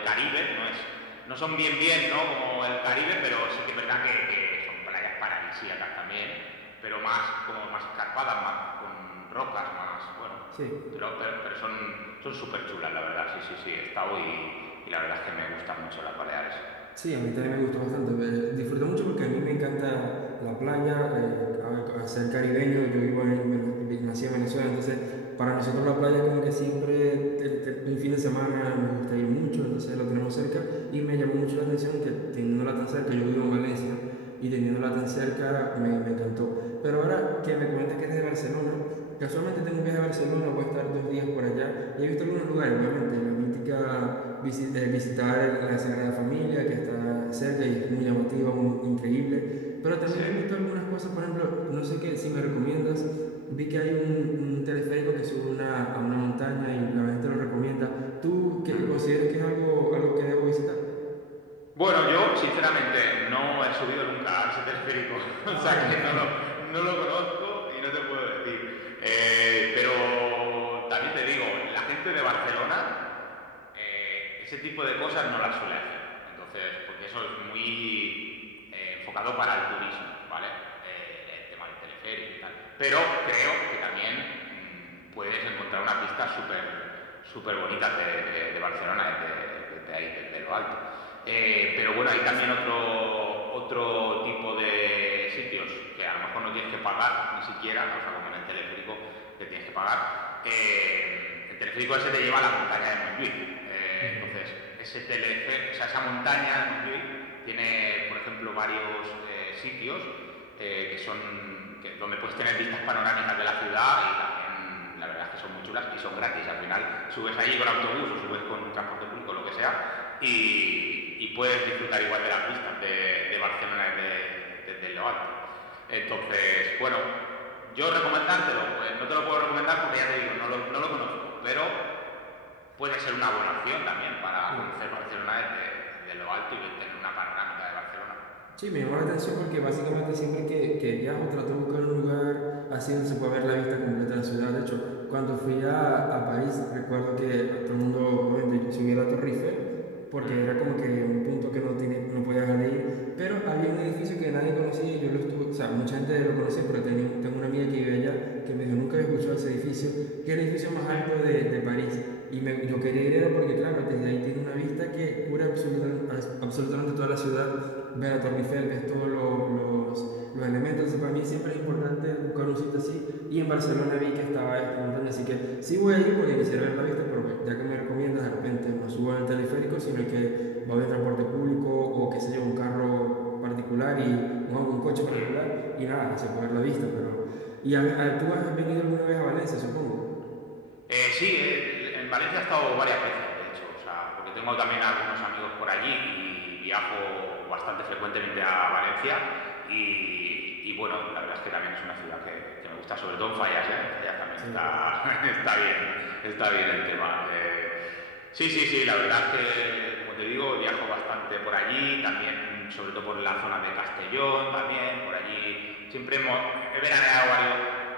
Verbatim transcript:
Caribe, no, es, no son bien bien, ¿no?, como el Caribe, pero sí que es verdad que, que son playas paradisíacas también, pero más, como más escarpadas, más con rocas, más, bueno, sí. pero, pero, pero son súper chulas, la verdad, sí, sí, sí, he estado y, y la verdad es que me gustan mucho las Baleares. Sí, a mí también me gustó bastante, disfruté mucho porque a mí me encanta la playa, eh, ser caribeño, yo vivo en, nací en Venezuela, entonces para nosotros la playa como que siempre, el, el, el fin de semana me gusta ir mucho, entonces lo tenemos cerca y me llamó mucho la atención que teniéndola tan cerca, yo vivo en Valencia y teniéndola tan cerca me, me encantó. Pero ahora que me comentas que eres de Barcelona, casualmente tengo un viaje a Barcelona, voy a estar dos días por allá y he visto algunos lugares, obviamente, la mítica visit, eh, visitar la Sagrada Familia que está cerca y es muy llamativa, muy increíble, pero también he visto algunas cosas, por ejemplo, no sé qué, si me recomiendas, vi que hay un, un teleférico que sube una, a una montaña y la gente lo recomienda. ¿Tú qué consideras que es algo, algo que debo visitar? Bueno, yo sinceramente no he subido nunca a ese teleférico, o sea que no lo, no lo conozco y no te puedo decir. Eh, pero también te digo, la gente de Barcelona eh, ese tipo de cosas no las suele hacer, entonces, porque eso es muy eh, enfocado para el turismo, ¿vale? Eh, el tema del teleférico y tal. Pero creo que también mmm, puedes encontrar una pista súper súper bonita de, de, de Barcelona, desde, desde ahí, desde lo alto. Eh, pero bueno, hay también otro, otro tipo de sitios que a lo mejor no tienes que pagar ni siquiera, o sea, como en el teleférico que tienes que pagar. Eh, el teleférico ese te lleva a la montaña de Montjuïc. Eh, entonces, ese teleférico, o sea, esa montaña de Montjuïc tiene, por ejemplo, varios eh, sitios eh, que son, que, donde puedes tener vistas panorámicas de la ciudad y también, la verdad es que son muy chulas y son gratis. Al final, subes allí con autobús o subes con transporte público, lo que sea, y, y puedes disfrutar igual de las vistas de, de Barcelona desde, desde lo alto. Entonces, bueno, yo recomendártelo, pues no te lo puedo recomendar porque ya te digo, no lo, no lo conozco, pero puede ser una buena opción también para conocer Barcelona desde, desde lo alto y tener una panorámica de Barcelona. Sí, me llama la atención porque básicamente siempre que, que viajo trato de buscar un lugar así donde se pueda ver la vista completa de la ciudad. De hecho, cuando fui a, a París, recuerdo que todo el mundo obviamente subía a la Torre Eiffel porque era como que un punto que no, tiene, no podía dejar de ir, pero había un edificio que nadie conocía y yo lo estuve, o sea, mucha gente lo conocía, pero tenía, tengo una amiga que vive allá que me dijo nunca había escuchado ese edificio, que es el edificio más alto de, de París, y me, yo quería ir porque claro, desde ahí tiene una vista que cura absolutamente, absolutamente toda la ciudad, ver a Torre Eiffel, ves todos lo, los, los elementos, entonces para mí siempre es importante buscar un sitio así, y en Barcelona vi que estaba esta montaña, así que sí voy a ir porque quisiera ver la vista, pero ya que me recomiendas, de repente no subo al teleférico, sino que voy en transporte público o que se lleve un carro particular y no, un coche particular y nada, se puede ver la vista, pero... ¿Y a, a, tú has venido alguna vez a Valencia, supongo? Eh, sí, eh, en Valencia he estado varias veces, de hecho, o sea, porque tengo también algunos amigos por allí y viajo bastante frecuentemente a Valencia y, y bueno, la verdad es que también es una ciudad que, que me gusta, sobre todo en Fallas, ¿eh? Fallas también sí. está, está bien, está bien el tema. Eh, sí, sí, sí, la verdad es que, como te digo, viajo bastante por allí, también, sobre todo por la zona de Castellón, también, por allí, siempre hemos, he veraneado varios,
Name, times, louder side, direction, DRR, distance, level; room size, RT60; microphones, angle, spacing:
voice 1, 0.0-6.3 6.8-10.4 11.0-16.6 50.2-50.3 58.7-58.9 61.8-72.9 73.7-76.0 76.3-78.1 78.7-80.5 80.8-82.5 82.8-103.3 103.6-104.5 104.8-107.0 107.5-110.1 110.6-127.1 127.6-131.8 132.8-138.2 150.2-150.4 160.9-161.0 185.1-185.3 190.9-215.6 215.9-217.5, left 2 dB, 25° left, 1 dB, 0.4 m, -29 dB
voice 2, 17.0-34.0 34.4-38.8 39.2-49.5 49.8-53.0 53.5-60.8 65.5-65.9 104.0-104.3 134.5-134.7 138.6-142.4 142.7-149.6 150.1-162.0 162.3-167.6 167.9-170.0 170.3-190.0 204.4-204.6, right 2 dB, 60° right, 3 dB, 0.4 m, -27 dB
4.8 x 2.5 x 4.2 m, 2.8 s
head